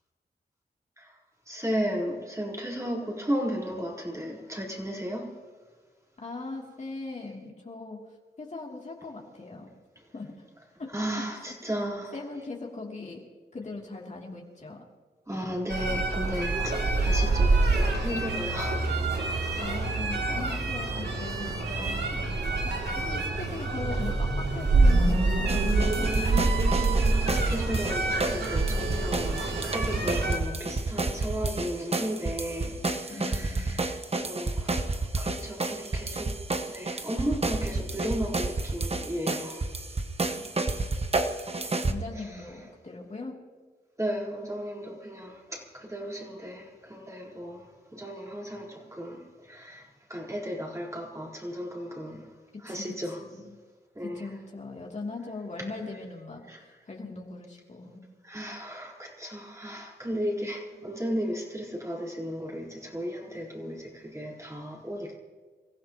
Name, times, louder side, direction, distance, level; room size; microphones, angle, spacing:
voice 1, 1.5-5.4 10.0-10.1 10.9-12.2 15.3-18.9 27.1-36.4 36.7-39.6 42.1-42.7 44.0-52.3 52.6-53.2 53.9-54.3 55.6-55.8 56.5-56.8 58.2-65.2, equal, 15° right, 4.2 m, -35 dB
voice 2, 6.2-8.0 8.4-9.7 10.1-10.3 10.8-11.2 12.1-13.2 13.5-14.8 19.6-26.1 33.1-33.8 40.3-40.5 41.9-43.3 52.6-52.9 53.2-53.4 54.0-58.0 60.7-60.8, left 3 dB, 45° left, 2.9 m, -40 dB
Chinese viola player, 15.7-30.4, right 2 dB, 75° right, 2.8 m, -26 dB
sound 1, 25.5-41.9, right 2 dB, 35° right, 1.3 m, -30 dB
28.5 x 15.0 x 3.0 m
cardioid pair, 75°, 17 cm